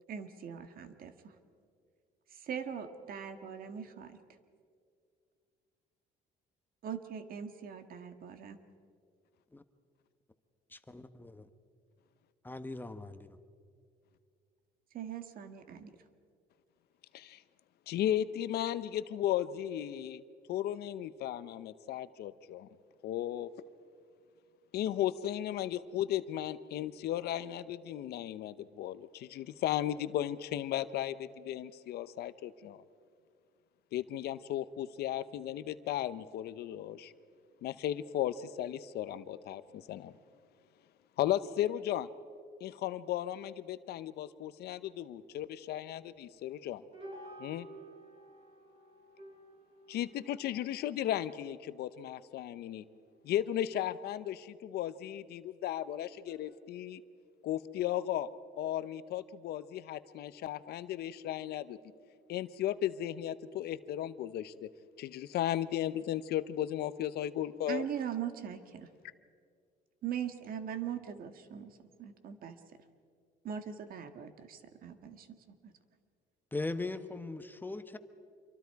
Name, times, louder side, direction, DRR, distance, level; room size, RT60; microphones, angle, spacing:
voice 1, 0.1-1.3 2.4-4.2 6.8-8.6 14.9-15.9 67.7-68.9 70.0-72.6 73.4-75.4 75.6-75.7, right 8 dB, 60° right, 9 dB, 1.7 m, -41 dB
voice 2, 10.7-11.5 12.4-13.4 76.5-78.0, left 2 dB, 10° left, 10 dB, 1.0 m, -40 dB
voice 3, 17.9-20.2 20.5-22.7 23.0-23.5 24.7-32.8 33.9-37.1 37.6-40.1 41.2-42.1 42.6-46.8 47.4-47.7 49.9-52.8 53.2-57.0 57.4-58.3 58.6-61.8 62.3-64.7 65.0-67.9, left 12 dB, 70° left, 14 dB, 0.8 m, -35 dB
sound 1, 46.0-46.1 46.9-53.8 54.2-54.5 55.0-55.1 56.3-56.4, right 1 dB, 40° right, 7.5 m, -54 dB
27.0 x 23.5 x 4.7 m, 2.2 s
cardioid pair, 110°, 17 cm